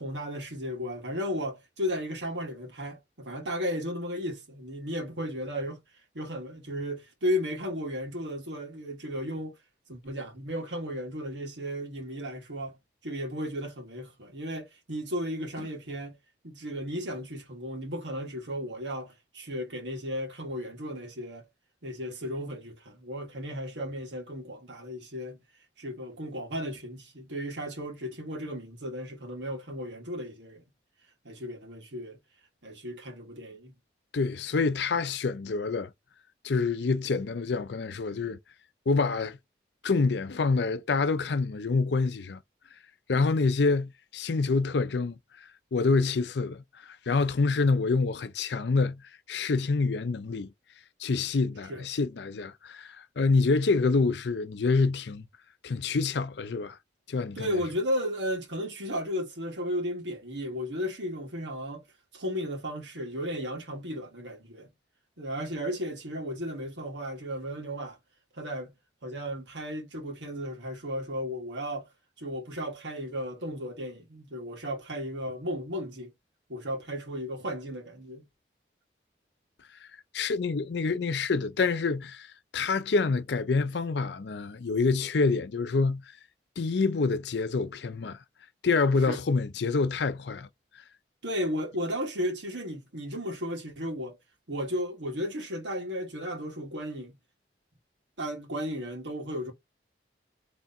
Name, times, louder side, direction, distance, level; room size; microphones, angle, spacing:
voice 1, 0.0-5.8 6.1-9.6 9.9-12.8 13.0-16.2 16.4-21.5 21.8-25.4 25.8-30.6 31.3-32.2 32.6-33.8 51.7-51.8 57.4-61.8 62.1-64.7 65.2-68.0 68.3-68.7 69.0-71.9 72.2-76.1 76.5-78.2 89.1-89.2 91.2-94.2 94.5-97.2 98.2-99.5, equal, 85° right, 1.7 m, -34 dB
voice 2, 34.1-35.9 36.4-38.4 38.9-39.4 39.8-42.4 43.1-45.1 45.7-49.0 49.3-50.5 51.0-55.2 55.6-56.8 57.1-57.4 80.1-82.3 82.5-86.0 86.6-88.2 88.6-90.5, left 4 dB, 70° left, 0.5 m, -27 dB
4.3 x 3.3 x 3.7 m
head